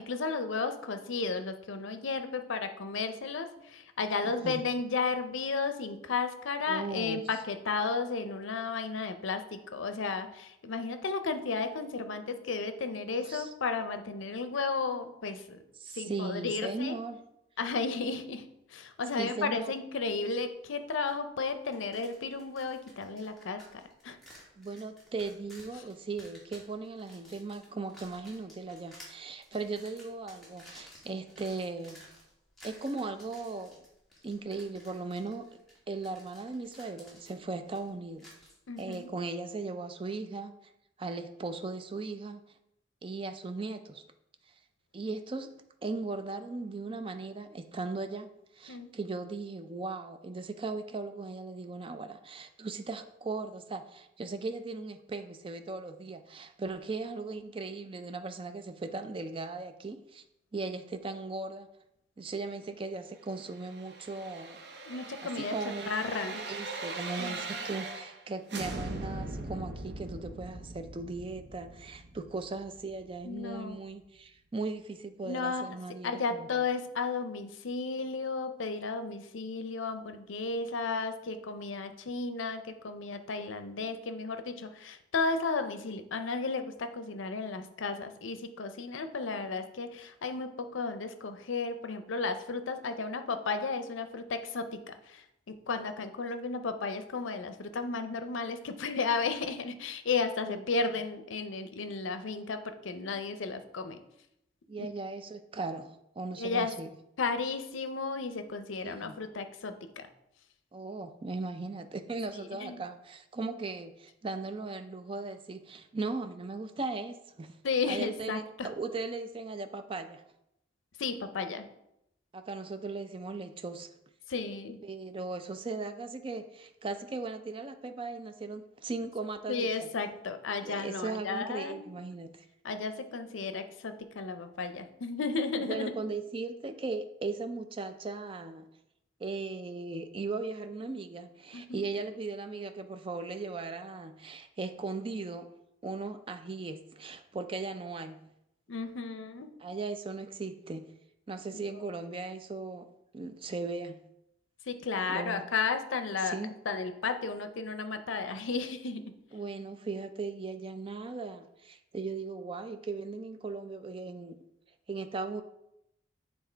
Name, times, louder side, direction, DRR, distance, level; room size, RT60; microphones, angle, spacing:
voice 1, 0.0-15.6 15.9-17.0 17.6-24.2 38.7-39.1 48.7-48.9 64.9-65.5 65.9-66.5 67.2-67.4 73.2-73.8 75.2-75.8 76.0-104.0 104.8-104.9 106.4-106.7 107.2-110.1 112.4-112.8 117.6-118.7 121.0-121.7 124.3-124.8 129.5-132.0 132.6-135.9 141.5-141.9 148.7-149.5 151.5-151.6 154.7-159.0, left 4 dB, 80° left, 10 dB, 0.6 m, -34 dB
voice 2, 4.2-4.6 6.7-7.2 13.1-13.5 15.8-17.2 19.1-19.7 24.6-32.0 32.6-33.8 34.2-35.6 35.9-38.3 38.8-40.5 41.0-42.4 43.0-44.0 44.9-48.3 48.5-60.2 60.5-61.7 62.2-64.6 65.2-65.9 66.5-76.5 100.5-100.6 104.7-106.9 108.8-109.1 110.7-117.6 117.9-120.2 122.3-123.9 124.8-129.7 130.6-132.4 135.7-138.7 139.2-145.5 145.8-148.3 149.6-150.9 151.3-154.0 155.1-155.4 156.2-156.5 159.3-164.4 164.9-165.4, right 3 dB, 25° right, 9 dB, 0.4 m, -38 dB
sound 1, 21.1-21.2 21.5-39.0, equal, ahead, 1.5 m, -55 dB
sound 2, 63.5-68.2 68.5-73.4 73.7-73.8, right 3 dB, 55° right, 0.7 m, -41 dB
7.1 x 3.6 x 4.4 m, 0.82 s
head